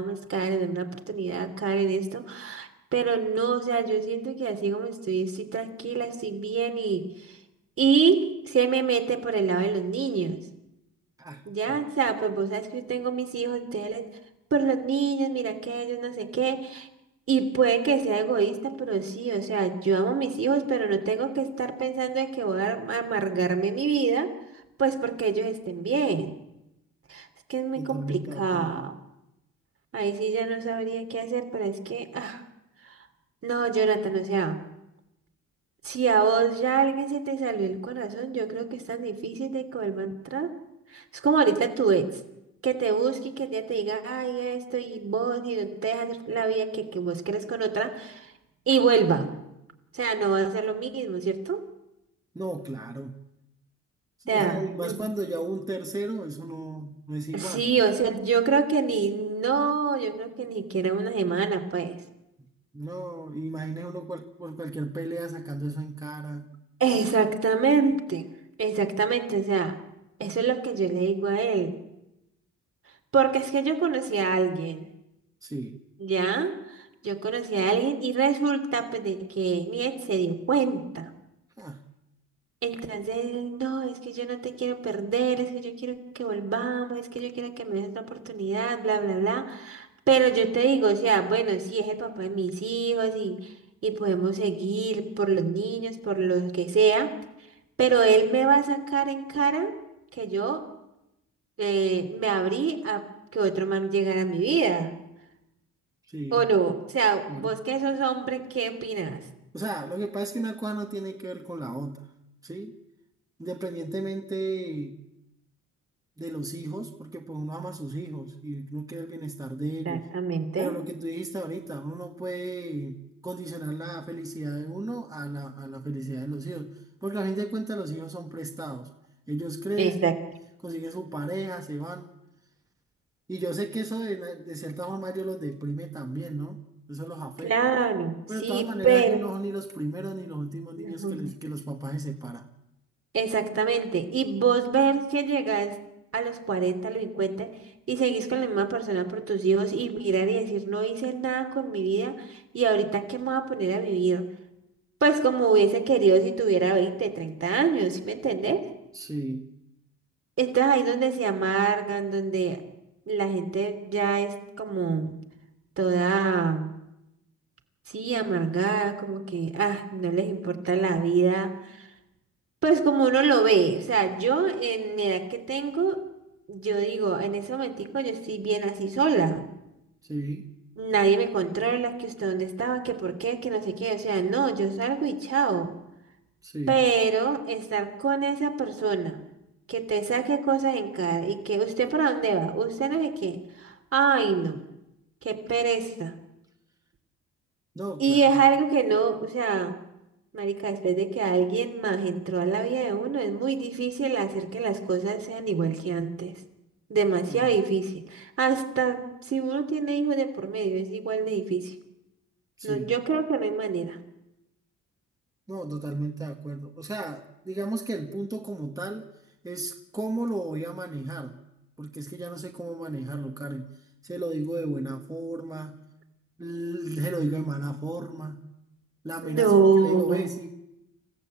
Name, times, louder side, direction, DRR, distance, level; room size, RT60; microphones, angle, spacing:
voice 1, 0.0-7.1 7.8-10.4 11.5-14.1 14.5-16.9 17.3-24.3 24.8-26.3 27.1-29.0 29.9-32.4 33.4-34.6 35.8-40.5 40.9-42.1 42.6-48.3 48.7-49.3 49.9-51.6 54.3-55.0 57.3-62.0 66.8-68.2 68.6-69.7 70.2-71.8 73.1-74.9 76.0-81.1 82.6-93.5 93.8-97.1 97.8-99.7 100.2-100.7 101.6-104.9 106.3-109.2 119.8-120.7 129.8-130.1 137.4-139.2 140.8-141.2 143.1-145.8 146.1-147.5 147.9-154.3 155.0-158.7 160.4-162.6 163.1-165.1 165.8-166.7 167.9-171.8 172.6-176.1 176.5-179.5 180.8-185.7 186.7-189.2 189.7-194.6 195.2-196.1 198.0-199.8 200.3-206.3 206.9-211.7 212.6-214.0 229.2-230.2, right 6 dB, 50° right, 6 dB, 3.2 m, -25 dB
voice 2, 11.2-11.8 27.8-28.9 52.3-53.1 54.3-57.7 62.7-66.5 75.4-75.8 81.6-81.8 106.1-106.4 107.3-107.5 109.5-112.0 112.4-112.7 113.4-115.0 116.2-120.1 120.6-123.0 123.2-128.9 129.3-130.2 130.6-132.1 133.3-136.6 136.9-137.6 138.3-142.5 158.9-159.5 180.1-180.5 186.4-186.8 197.8-198.4 207.3-207.5 212.6-212.9 215.5-219.1 219.4-221.3 221.8-223.7 224.0-225.8 226.4-228.5 229.0-230.5, right 2 dB, 10° right, 4 dB, 1.9 m, -34 dB
27.5 x 15.0 x 8.9 m, 0.89 s
cardioid pair, 90°, 30 cm